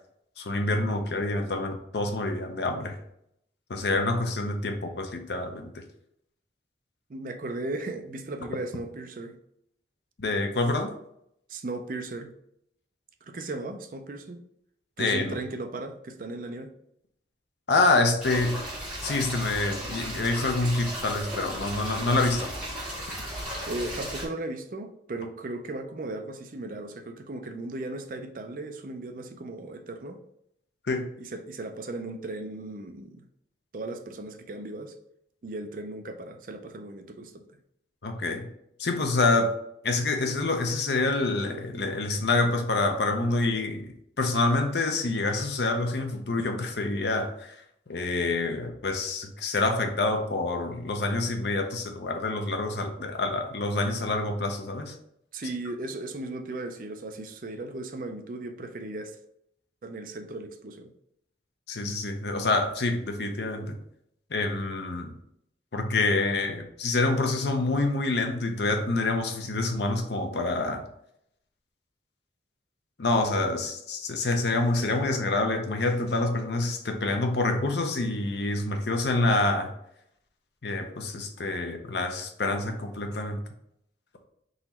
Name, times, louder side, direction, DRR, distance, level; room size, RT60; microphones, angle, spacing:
voice 1, 0.4-3.0 3.7-5.8 10.2-10.9 15.0-15.4 17.7-18.6 19.0-22.5 30.9-31.1 38.0-38.5 38.8-39.6 39.8-47.6 47.9-54.9 61.7-63.8 64.3-65.1 65.7-70.8 73.0-79.7 80.6-83.4, left 2 dB, 75° left, 5 dB, 0.7 m, -27 dB
voice 2, 7.1-9.3 11.5-12.3 13.2-14.4 15.0-16.7 23.7-30.2 31.2-33.2 33.7-35.0 35.4-37.6 55.3-59.2 59.8-60.9, right 2 dB, 50° right, 6 dB, 0.5 m, -36 dB
sound 1, 18.2-24.3, equal, 5° right, 1.8 m, -35 dB
4.0 x 3.0 x 4.1 m, 0.75 s
head